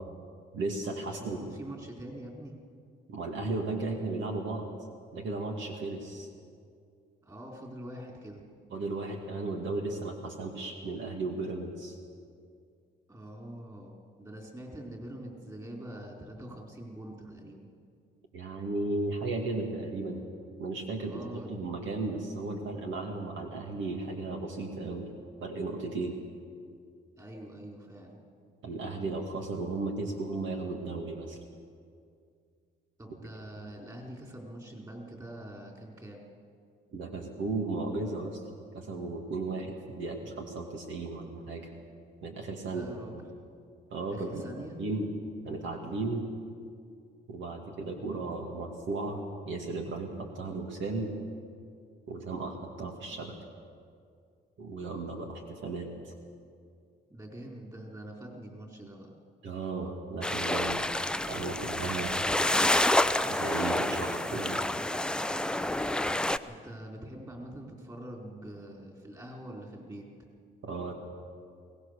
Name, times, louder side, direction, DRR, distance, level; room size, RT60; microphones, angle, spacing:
voice 1, 0.5-1.4 3.1-4.7 5.1-6.3 8.7-12.0 18.3-20.2 20.6-25.1 25.4-26.2 28.6-31.4 36.9-38.4 38.7-41.7 42.2-42.8 43.1-43.2 43.9-44.4 44.8-45.1 45.4-46.3 47.3-51.1 52.1-53.3 54.6-56.1 59.4-60.8 61.3-62.2 63.3-64.6 70.6-70.9, right 3 dB, 70° right, 2 dB, 2.3 m, -35 dB
voice 2, 1.0-2.6 7.2-8.4 13.1-17.7 21.0-21.5 27.2-28.2 33.0-36.2 42.7-43.2 44.1-44.8 57.1-59.1 66.4-70.1, right 1 dB, 15° right, 0 dB, 4.3 m, -44 dB
sound 1, 60.2-66.4, left 1 dB, 5° left, 0.5 m, -28 dB
22.0 x 18.0 x 6.7 m, 2.3 s
cardioid pair, 90°, 20 cm